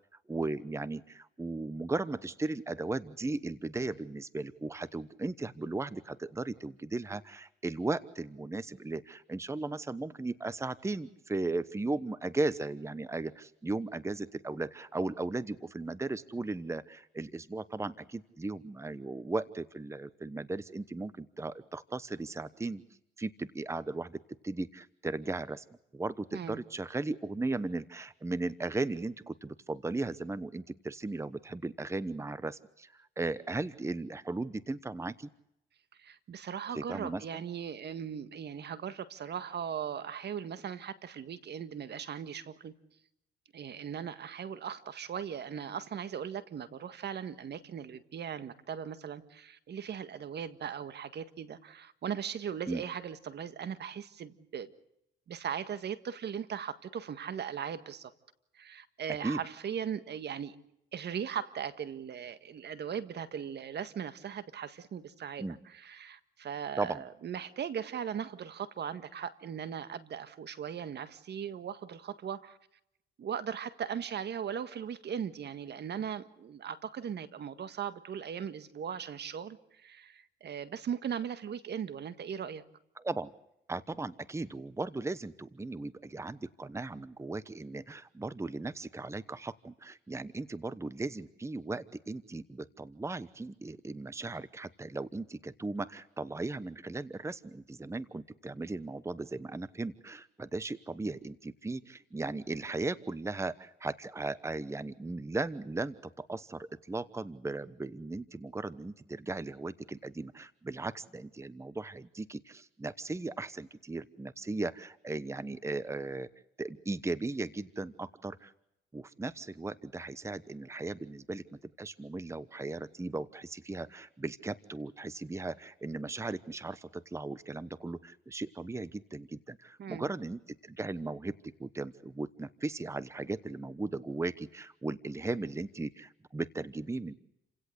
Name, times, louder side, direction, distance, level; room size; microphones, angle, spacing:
voice 1, 0.3-22.8 23.2-25.6 25.9-35.3 36.7-37.2 52.7-52.8 59.2-59.4 65.4-65.6 66.8-67.0 83.0-83.3 83.7-116.3 116.6-118.5 118.9-121.4 121.8-131.3 131.6-137.1, right 2 dB, 15° right, 1.0 m, -37 dB
voice 2, 35.9-42.7 43.5-54.7 55.3-58.1 58.5-60.6 60.9-72.6 73.2-82.6 129.8-130.1, right 8 dB, 60° right, 1.8 m, -38 dB
29.5 x 17.0 x 8.1 m
cardioid pair, 90°, 20 cm